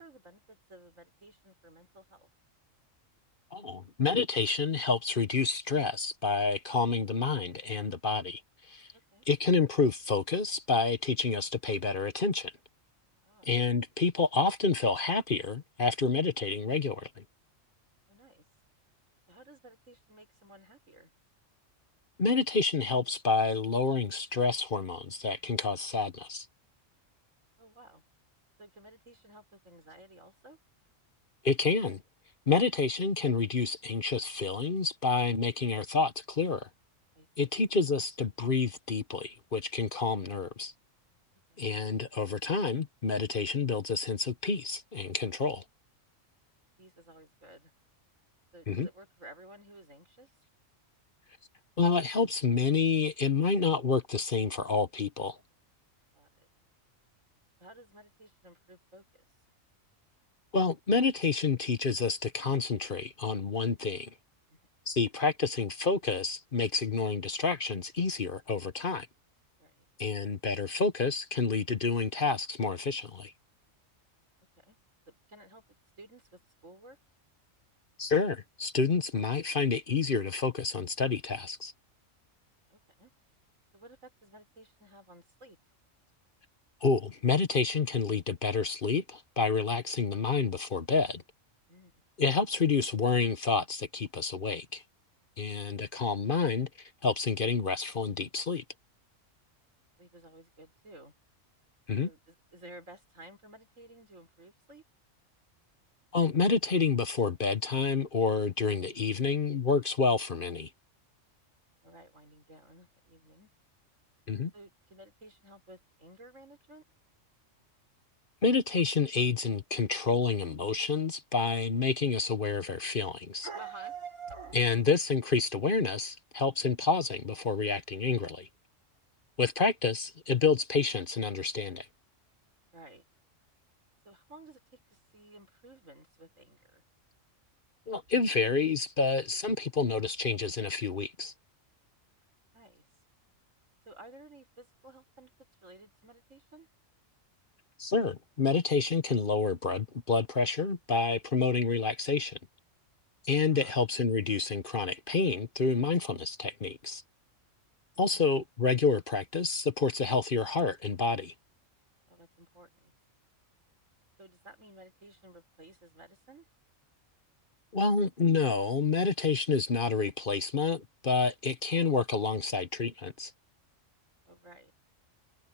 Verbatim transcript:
What are the benefits of meditation for mental health? Oh, meditation helps reduce stress by calming the mind and the body. Okay. It can improve focus by teaching us to pay better attention. Oh, And people often feel happier after meditating regularly. oh, nice. So how does meditation make someone happier? Meditation helps by lowering stress hormones that can cause sadness. Oh, wow. So can meditation help with anxiety also? It can. Meditation can reduce anxious feelings by making our thoughts clearer. I It see. teaches us to breathe deeply, which can calm nerves. Okay. And over time, meditation builds a sense of peace and control. Peace is always good. So does Mhm. it work for everyone who is anxious? While it helps many, it might not work the same for all people. Got it. So how does meditation improve focus? Well, meditation teaches us to concentrate on one thing. See, practicing focus makes ignoring distractions easier over time, Right. and better focus can lead to doing tasks more efficiently. Okay. So can it help with students with schoolwork? Sure, students might find it easier to focus on study tasks. Okay. So what effect does meditation have on sleep? Oh, meditation can lead to better sleep by relaxing the mind before bed. Mm, It helps reduce worrying thoughts that keep us awake. And a calm mind helps in getting restful and deep sleep. sleep is always good too. Mhm. So is, is there a best time for meditating to improve sleep? Well, meditating before bedtime or during the evening works well for many. All right, winding down the evening. Mhm. So can meditation help with anger management? Meditation aids in controlling emotions by making us aware of our feelings. Uh-huh. And this increased awareness helps in pausing before reacting angrily. With practice, it builds patience and understanding. Right. So how long does it take to see improvements with anger? Well, it varies, but some people notice changes in a few weeks. Nice. So are there any physical health benefits related to meditation? Sure, meditation can lower blood, blood pressure by promoting relaxation, and it helps in reducing chronic pain through mindfulness techniques. Also, regular practice supports a healthier heart and body. Oh, that's important. So does that mean meditation replaces medicine? Well, no, meditation is not a replacement, but it can work alongside treatments. Oh, right.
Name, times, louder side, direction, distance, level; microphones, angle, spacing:
voice 1, 0.0-2.3 9.1-9.2 13.2-13.5 18.1-18.4 19.3-21.1 27.6-28.0 28.6-30.6 37.1-37.5 41.5-41.6 46.8-47.7 48.5-50.3 56.1-56.5 57.6-59.0 64.5-64.6 69.6-69.9 74.6-74.8 75.1-75.6 76.0-77.0 82.7-83.1 83.7-85.6 91.7-92.0 95.7-95.8 100.0-101.1 102.0-104.8 111.8-113.5 114.5-116.8 123.4-124.6 132.7-133.0 134.0-134.6 134.9-136.8 142.5-142.8 143.9-145.3 145.6-146.7 153.5-153.8 157.9-158.3 162.1-162.9 164.2-166.5 174.3-174.7, right 3 dB, 75° right, 6.2 m, -52 dB
voice 2, 3.5-8.4 8.7-8.9 9.3-12.5 13.4-17.1 22.2-26.5 31.4-32.0 32.5-36.7 37.4-40.7 41.6-45.6 48.7-48.9 51.8-55.4 60.5-64.1 64.9-69.1 70.0-73.3 78.0-81.7 86.8-91.2 92.2-94.8 95.4-98.6 101.9-102.1 106.1-110.7 114.3-114.5 118.4-123.5 124.5-128.5 129.4-131.9 137.9-141.3 147.8-152.4 153.2-157.0 158.0-161.3 167.7-173.3, left 4 dB, 45° left, 1.2 m, -29 dB
omnidirectional pair, 1.3 m